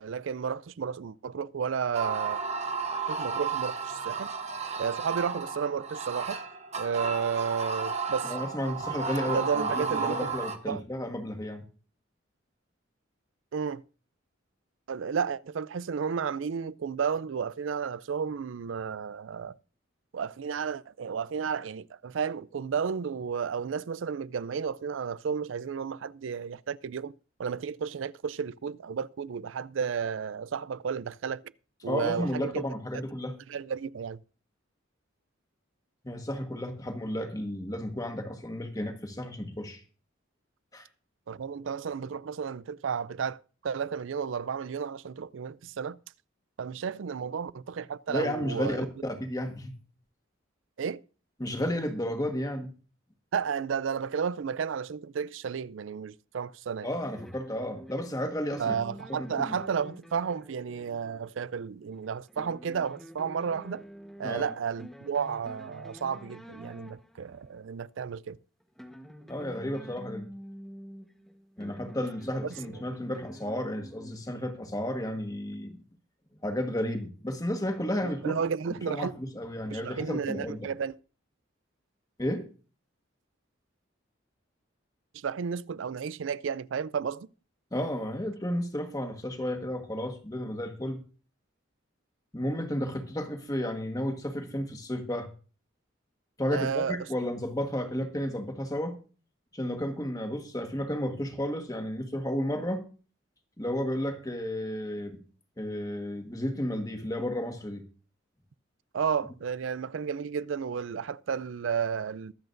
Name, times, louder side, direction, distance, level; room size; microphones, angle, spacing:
voice 1, 0.0-2.4 3.1-4.3 4.8-6.4 6.8-8.3 9.2-10.2 10.7-10.8 13.5-13.8 14.9-19.5 20.1-27.1 27.4-31.4 31.8-32.6 33.5-34.2 41.3-46.0 46.6-48.8 50.8-51.0 53.3-56.9 58.6-63.8 64.2-68.4 78.0-79.1 79.7-80.9 85.1-87.3 96.5-97.0 108.9-112.3, right 6 dB, 80° right, 0.4 m, -32 dB
sound 1, 1.9-10.6, right 5 dB, 35° right, 1.0 m, -33 dB
voice 2, 8.2-11.6 31.9-33.4 36.0-39.8 40.7-40.9 48.1-49.7 51.4-52.7 56.8-58.7 59.2-59.6 64.2-64.5 69.3-70.3 71.6-75.8 76.4-78.4 78.9-80.7 82.2-82.5 87.7-91.0 92.3-95.3 96.4-99.0 99.5-102.9 103.6-105.2 105.6-107.8, left 1 dB, 20° left, 1.5 m, -32 dB
sound 2, 57.0-67.6 68.6-74.5, equal, ahead, 1.2 m, -48 dB
22.5 x 7.8 x 2.6 m
head